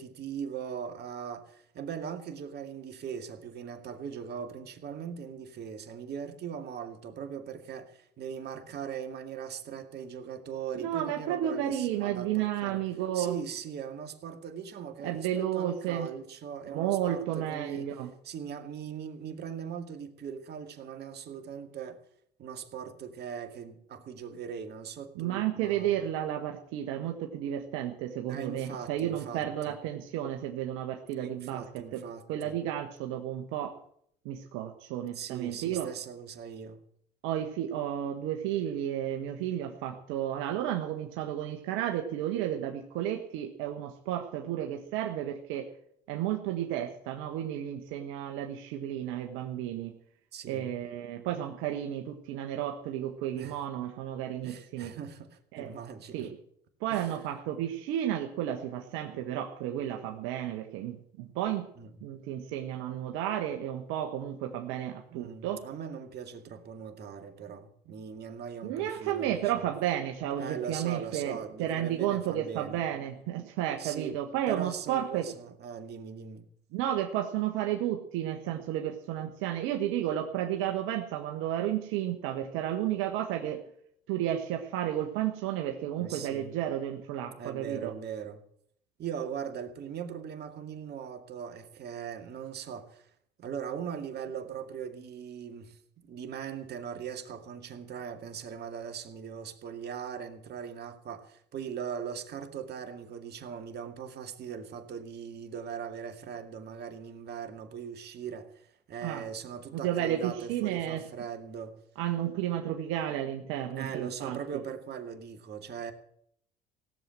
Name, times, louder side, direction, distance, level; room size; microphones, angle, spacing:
voice 1, 0.0-12.8 13.1-17.9 18.2-22.0 22.4-26.0 28.3-29.8 31.2-32.6 35.1-36.8 50.3-50.7 53.3-53.6 54.4-56.3 56.9-57.1 61.8-61.9 65.1-69.7 70.4-72.8 73.8-74.2 74.5-76.5 86.0-86.6 87.4-88.4 89.0-93.1 93.4-111.8 113.8-115.9, right 7 dB, 50° right, 2.2 m, -40 dB
voice 2, 10.8-13.4 15.0-16.1 16.7-18.1 25.1-32.0 32.3-33.8 34.2-35.9 37.2-45.7 46.1-50.0 50.5-55.0 55.5-55.7 56.1-56.4 56.8-61.6 62.0-65.7 68.6-75.3 76.7-83.6 84.1-87.9 109.0-109.2 109.7-111.0 112.0-114.4, right 11 dB, 75° right, 1.5 m, -32 dB
17.0 x 7.6 x 9.1 m
supercardioid pair, 75°, 21 cm